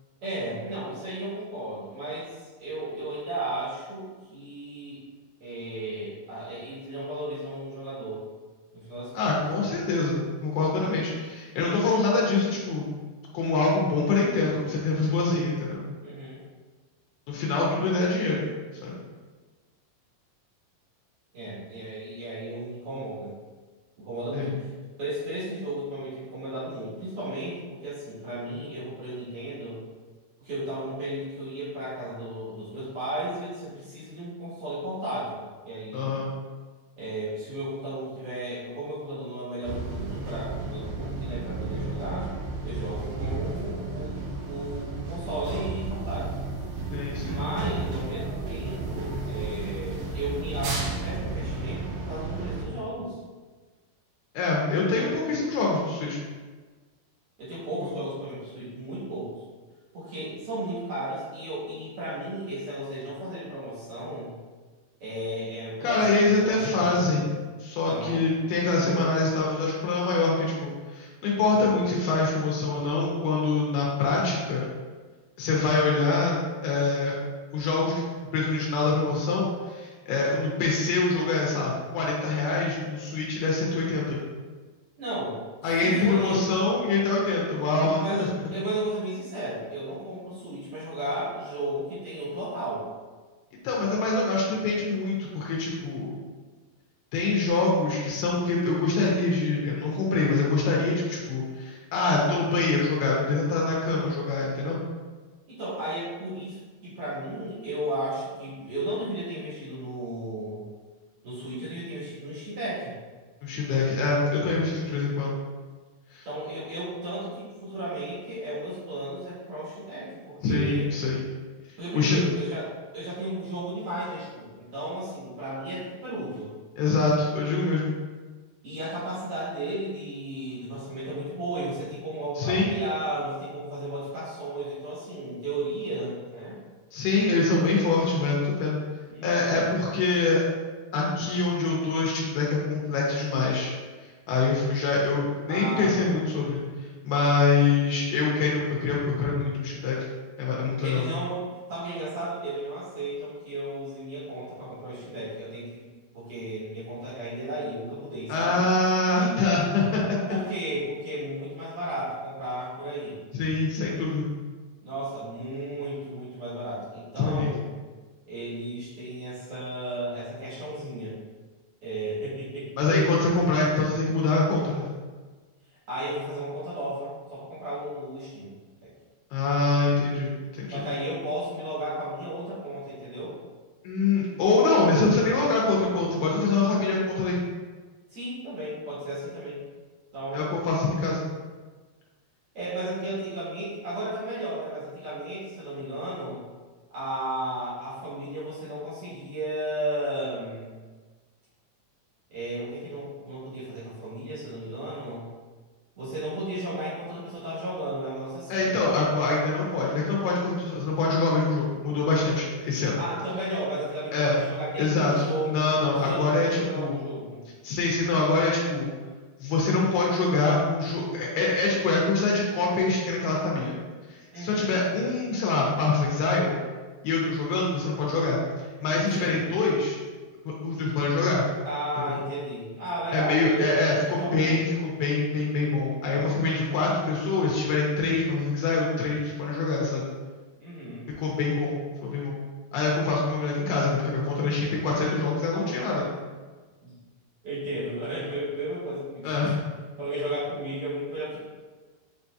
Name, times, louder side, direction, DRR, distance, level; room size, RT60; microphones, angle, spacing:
voice 1, 0.2-5.0 5.4-8.2 8.7-9.4 10.8-10.9 15.0-15.4 16.0-16.4 21.3-23.3 24.0-24.7 25.0-29.8 30.4-36.2 37.0-42.3 42.6-44.2 44.5-46.4 47.1-53.2 57.4-59.4 59.9-64.3 65.0-67.3 67.8-68.2 68.7-69.0 85.0-85.4 85.8-86.4 88.0-92.9 105.5-110.6 111.2-113.0 116.2-121.0 121.8-126.5 128.6-136.6 139.1-139.6 145.5-146.0 150.8-151.4 151.7-155.8 156.1-158.6 160.3-163.2 164.8-167.6 168.3-171.2 171.8-173.4 175.9-178.5 178.8-178.9 180.7-183.3 188.1-189.6 190.1-190.6 192.5-196.4 196.9-200.7 202.3-205.3 206.0-208.8 213.0-215.7 216.0-217.4 224.3-225.2 229.1-229.4 231.6-234.5 240.6-241.1 246.8-246.9 247.4-249.5 250.0-251.4, right 1 dB, 60° right, -11 dB, 1.6 m, -34 dB
voice 2, 9.1-12.9 13.3-15.8 17.3-19.0 24.3-24.5 35.9-36.3 46.9-47.4 54.3-56.2 57.8-57.9 65.8-67.3 67.6-74.7 75.4-76.4 76.6-77.2 77.5-78.0 78.3-84.2 85.6-88.3 93.6-96.1 97.1-104.8 113.4-115.3 116.1-116.3 120.4-121.2 121.9-122.2 126.8-127.9 132.4-132.7 136.9-138.8 139.2-140.4 140.9-143.7 144.0-150.0 150.4-151.1 158.3-160.0 160.3-160.4 163.3-164.3 167.2-167.5 172.8-174.9 179.3-180.8 183.8-187.4 190.3-191.2 208.5-213.0 214.1-214.4 214.8-217.0 217.6-218.9 219.4-223.7 224.1-226.6 227.0-230.0 230.6-231.4 232.1-232.2 233.1-240.1 241.2-242.4 242.7-246.1 249.2-249.6, left 3 dB, 90° left, -3 dB, 2.6 m, -25 dB
sound 1, 39.6-52.6, right 3 dB, 80° right, 2.1 m, -33 dB
6.8 x 2.7 x 2.3 m, 1.4 s
omnidirectional pair, 4.5 m